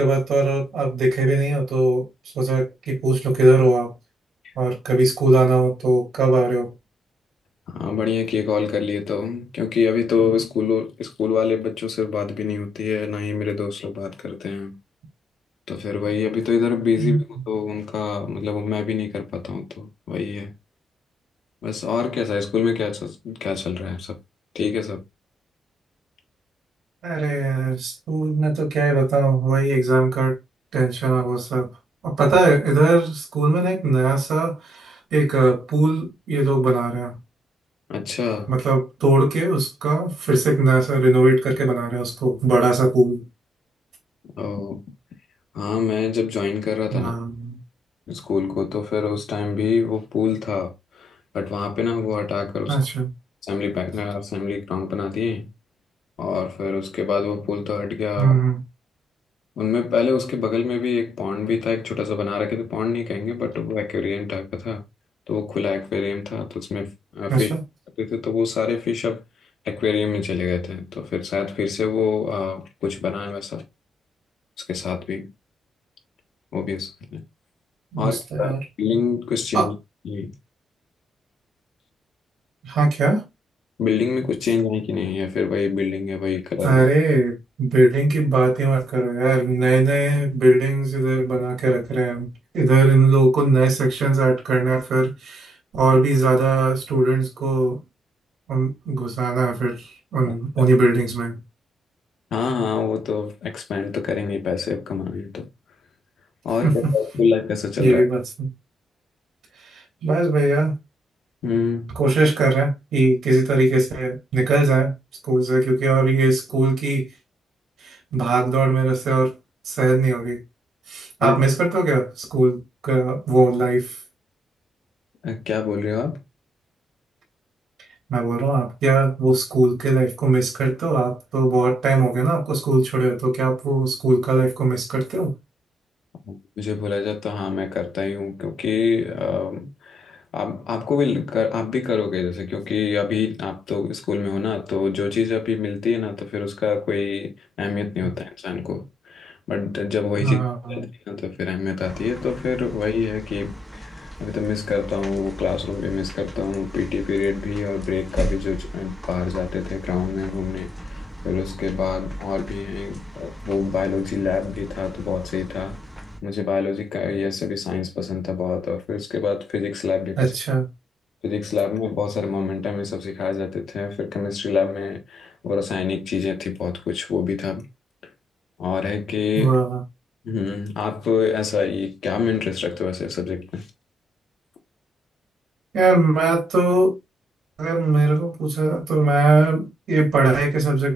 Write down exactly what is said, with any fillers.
बात तो और आप देखे भी नहीं हो तो सोचा कि पूछ लो किधर हो आप। और कभी स्कूल आना हो तो कब आ रहे हो? हाँ, बढ़िया किए कॉल कर लिए तो। क्योंकि अभी तो स्कूल स्कूल वाले बच्चों से बात भी नहीं होती है, ना ही मेरे दोस्त लोग बात करते हैं। तो फिर वही, अभी तो इधर बिजी भी हूँ तो उनका मतलब मैं भी नहीं कर पाता हूँ, तो वही है बस। और कैसा है स्कूल में, क्या चल, क्या चल रहा है? सब ठीक है सब? अरे यार, स्कूल में तो क्या ही बताऊं, वही एग्जाम का टेंशन है वो सब। और पता है इधर स्कूल में ना एक नया सा एक पूल ये लोग बना रहे हैं। अच्छा। मतलब तोड़ के उसका फिर से एक नया सा रिनोवेट करके बना रहे हैं उसको, बड़ा सा पूल। ओ, हाँ, मैं जब ज्वाइन कर रहा था ना हाँ। स्कूल को, तो फिर उस टाइम भी वो पूल था। बट वहाँ पे ना वो हटाकर उसको अच्छा। असेंबली पैक असेंबली ग्राउंड बना दिए। और फिर उसके बाद वो पुल तो हट गया। हम्म। उनमें पहले उसके बगल में भी एक पॉन्ड भी था, एक छोटा सा बना रखे थे, पॉन्ड नहीं कहेंगे बट वो एक्वेरियम टाइप का था। तो वो खुला एक्वेरियम था, तो उसमें फिश अच्छा। रखते थे, तो वो सारे फिश अब एक्वेरियम में चले गए थे। तो फिर शायद फिर से वो आ, कुछ बना है वैसा उसके साथ भी, वो भी उसमें है। और मस्त है यार। बिल्डिंग कुछ आ, चेंज की? हाँ क्या? बिल्डिंग में कुछ चेंज नहीं की नहीं है? फिर वही बिल्डिंग है, वही कलर है? अरे बिल्डिंग की बात ही मत करो यार, नए नए बिल्डिंग्स इधर बना के रख रहे हैं। इधर इन लोगों को नए सेक्शंस ऐड करना है, फिर और भी ज्यादा स्टूडेंट्स को उन घुसाना है फिर उन उन्हीं बिल्डिंग्स में। हाँ हाँ, वो तो एक्सपेंड तो करेंगे ही, पैसे अब कमाने हैं तो। और कैसा स्कूल लाइफ कैसा चल ये रहा भी है? बात सही। बस भैया, हम्म। कोशिश कर रहे हैं कि किसी तरीके से निकल जाए स्कूल से, क्योंकि और ये स्कूल की भाग दौड़ मेरे से और सहन नहीं होगी। आप हाँ। मिस करते हो क्या स्कूल का वो लाइफ? अ, क्या बोल रहे हो आप? मैं बोल रहा हूँ, आप क्या वो स्कूल के लाइफ को मिस करते हो? आप तो बहुत टाइम हो गया ना आपको स्कूल छोड़े हो, तो क्या आप वो स्कूल का लाइफ को मिस करते हो? मुझे बोला जाए तो हाँ, मैं करता ही हूँ। क्योंकि अ, आप आपको भी कर, आप भी करोगे जैसे, क्योंकि अभी आप तो स्कूल में हो ना, तो जो चीज़ अभी मिलती है ना, तो फिर उसका कोई अहमियत नहीं होता है इंसान को। बट जब वही चीज़ हाँ। जाती है ना, तो फिर अहमियत आती है। तो फिर वही है कि अभी तो मिस करता हूँ, वो क्लासरूम भी मिस करता हूँ, पीटी पीरियड भी, और ब्रेक का भी जो बाहर जाते थे ग्राउंड में घूमने। फिर उसके बाद और भी हैं, वो बायोलॉजी लैब भी था तो बहुत सही था। मुझे बायोलॉजी का ये सभी साइंस पसंद था बहुत। और फिर उसके बाद फिजिक्स लैब भी पसंद। अच्छा। फिजिक्स लैब में बहुत सारे मोमेंटम में सब सिखाए जाते थे। फिर केमिस्ट्री लैब में वो रासायनिक चीज़ें थी बहुत कुछ, वो भी था। और है कि वाह। हम्म, आप ऐसा ये क्या में इंटरेस्ट रखते हो ऐसे सब्जेक्ट में? यार मैं तो, अगर मेरे को पूछा तो मैं ये पढ़ाई के सब्जेक्ट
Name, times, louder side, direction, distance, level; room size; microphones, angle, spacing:
voice 1, 0.0-2.1 2.3-3.9 4.6-6.7 17.0-17.2 27.0-30.4 30.7-31.7 32.0-37.2 38.5-43.2 46.9-47.6 52.7-53.1 58.2-58.6 67.3-67.6 77.9-78.6 79.5-79.7 82.6-83.2 86.6-92.3 92.5-97.8 98.5-101.4 106.6-106.9 107.8-108.5 109.6-110.8 112.0-115.0 115.2-117.1 117.8-119.4 119.6-120.4 120.9-124.0 128.1-135.3 148.0-148.1 150.2-150.8 170.2-170.7 179.4-179.8 185.7-187.0 187.6-190.9, right 2 dB, 75° right, 2.4 m, -20 dB
voice 2, 7.7-14.8 15.7-17.2 17.5-20.5 21.6-24.2 24.5-25.0 37.9-38.5 44.4-44.8 45.5-47.1 48.1-52.8 53.4-55.5 56.2-58.4 59.6-64.8 65.3-67.5 68.0-69.2 69.6-73.6 74.7-75.3 76.5-77.2 78.0-78.5 78.8-79.7 80.0-80.3 83.8-86.8 100.2-100.7 102.3-105.5 106.4-108.0 111.4-112.0 121.2-121.4 125.2-126.2 136.3-150.4 150.7-165.8 166.2-170.3 171.2-177.6 178.6-179.6 180.2-183.7, left 6 dB, 80° left, 1.3 m, -25 dB
sound 1, 151.8-166.2, right 1 dB, ahead, 0.8 m, -36 dB
6.6 x 3.2 x 2.5 m
wide cardioid pair, 160°, 0 cm